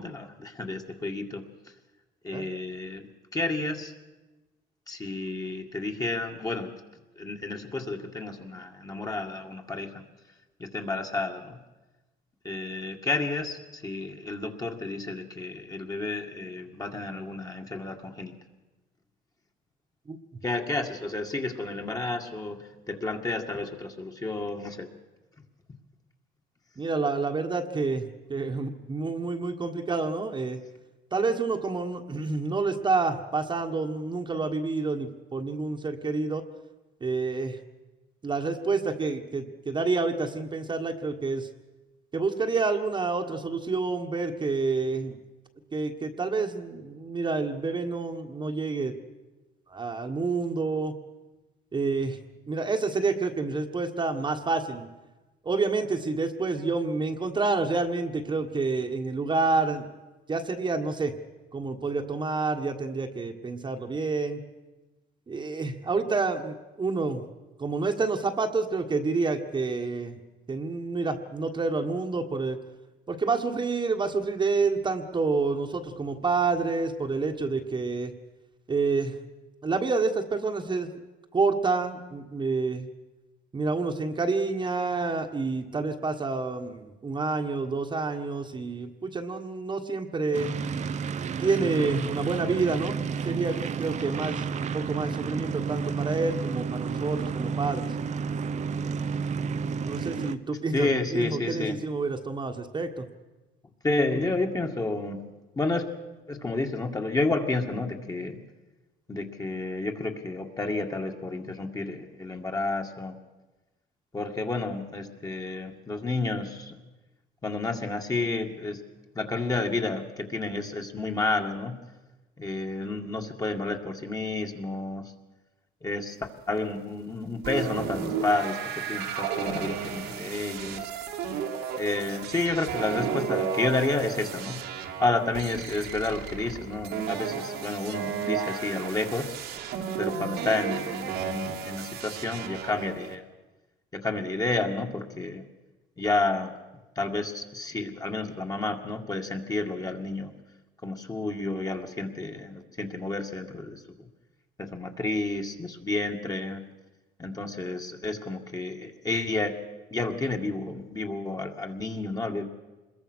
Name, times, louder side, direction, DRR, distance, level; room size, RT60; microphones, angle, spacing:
voice 1, 0.0-1.4 2.2-3.1 3.3-3.9 4.9-6.7 7.2-10.0 10.6-11.6 12.4-18.3 20.4-22.6 22.9-24.9 90.6-90.7 100.7-101.9 103.8-105.2 105.6-105.9 106.3-108.4 109.1-113.1 114.1-116.8 117.4-118.8 119.2-121.7 122.4-125.1 125.8-130.9 131.8-134.6 135.0-139.4 140.0-143.2 143.9-145.4 146.0-146.5 147.0-150.3 150.8-153.8 154.6-156.6 157.2-159.5 159.9-162.4, left 2 dB, 20° left, 3 dB, 2.1 m, -30 dB
voice 2, 26.8-30.6 31.1-36.4 37.0-37.6 38.2-41.5 42.1-45.2 45.7-49.0 49.7-50.9 51.7-52.2 52.5-54.9 55.5-59.9 60.3-61.1 61.5-64.4 65.3-67.2 67.6-70.2 70.5-72.6 73.1-78.1 78.7-79.1 79.6-80.9 81.3-82.9 83.5-90.5 91.4-93.0 93.3-98.0 99.8-103.1, right 3 dB, 25° right, 4 dB, 1.6 m, -28 dB
sound 1, 90.3-100.4, right 6 dB, 45° right, 0.8 m, -31 dB
sound 2, 127.4-143.2, right 7 dB, 85° right, 2.7 m, -33 dB
26.0 x 21.5 x 6.4 m, 1.1 s
cardioid pair, 110°, 17 cm